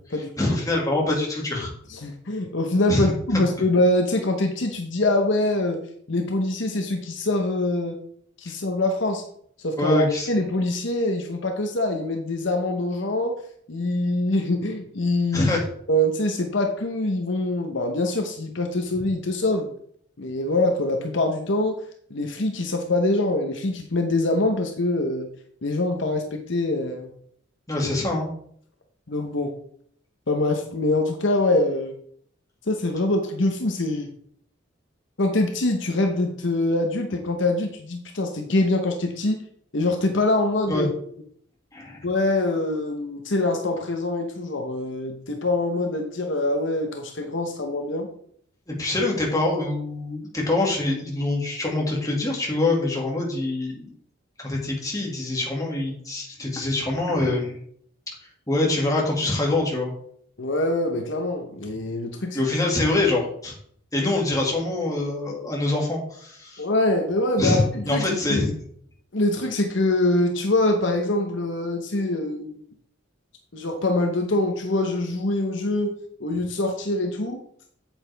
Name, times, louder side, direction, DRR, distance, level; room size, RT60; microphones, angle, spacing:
voice 1, 0.4-1.7 2.9-3.1 3.3-3.4 9.8-10.3 15.3-15.6 27.7-28.3 40.7-40.9 41.7-42.0 48.7-53.9 54.4-57.6 58.5-59.9 62.3-63.6 63.9-66.6 67.4-68.5, left 2 dB, 15° left, -2 dB, 2.2 m, -24 dB
voice 2, 1.9-5.8 6.1-8.0 8.4-9.2 9.6-13.3 13.7-15.5 15.9-19.7 20.2-21.7 22.1-25.3 25.6-27.1 29.1-29.5 30.3-31.9 32.7-34.1 35.2-39.4 39.7-40.9 42.0-48.1 60.4-62.4 66.6-68.4 69.1-72.6 73.5-77.4, left 2 dB, 60° left, 4 dB, 1.0 m, -24 dB
8.8 x 7.8 x 3.5 m, 0.63 s
head